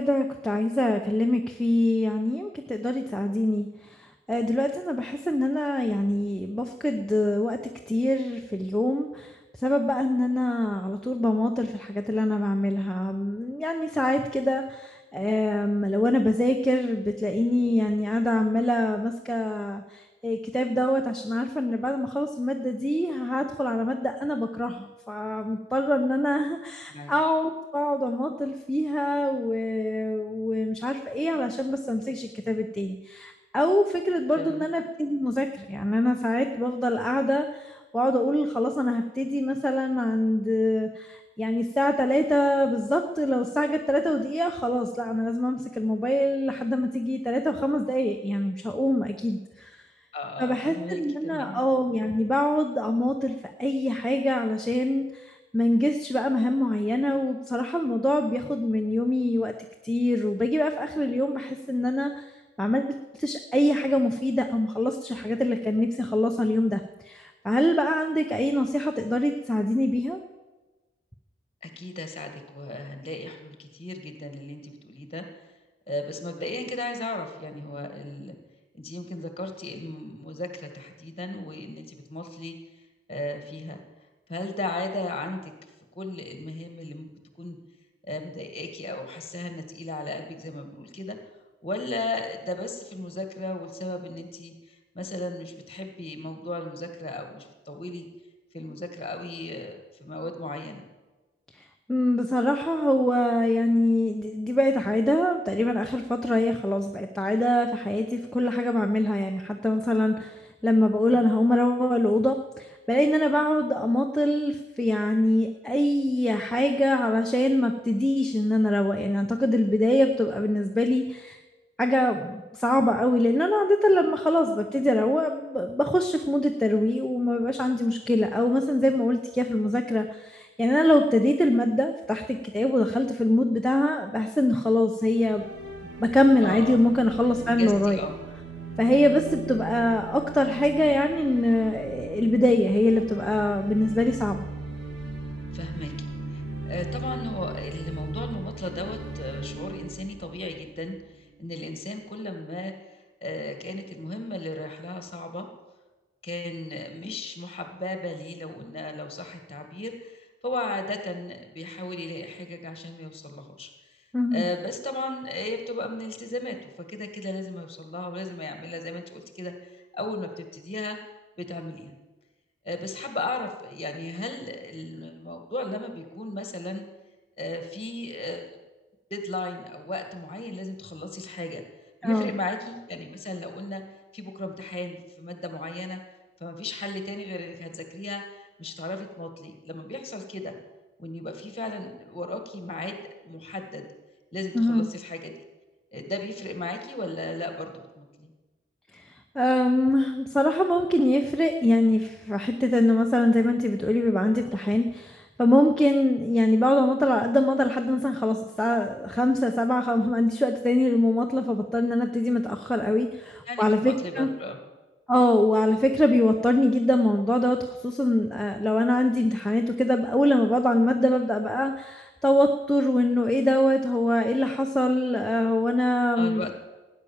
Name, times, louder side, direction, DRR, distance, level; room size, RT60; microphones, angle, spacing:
voice 1, 0.0-3.7 4.0-7.6 7.9-9.3 9.6-49.7 50.4-59.5 59.8-62.2 62.6-70.2 101.9-110.4 110.6-121.4 121.8-135.5 136.0-138.1 138.8-144.5 164.1-164.4 182.0-182.3 194.5-194.9 198.9-199.0 199.3-214.3 215.1-226.5, left 1 dB, 5° left, 2 dB, 0.7 m, -24 dB
voice 2, 34.4-34.7 50.1-51.6 71.6-75.2 75.9-78.4 78.8-82.6 83.1-83.8 84.3-85.5 86.0-87.1 87.4-87.6 88.1-91.2 91.6-98.1 98.5-100.8 111.1-111.3 136.4-136.8 137.4-138.2 145.5-155.5 156.2-163.9 164.3-171.0 171.4-171.9 172.6-176.9 177.4-178.5 179.1-181.6 182.0-183.8 184.1-186.0 186.4-190.6 191.0-193.9 194.3-195.3 195.9-198.3 213.5-214.6 226.1-226.5, left 2 dB, 30° left, 7 dB, 1.7 m, -35 dB
sound 1, 135.0-151.1, right 2 dB, 75° right, 2.6 m, -38 dB
17.0 x 9.9 x 7.2 m, 1.2 s
head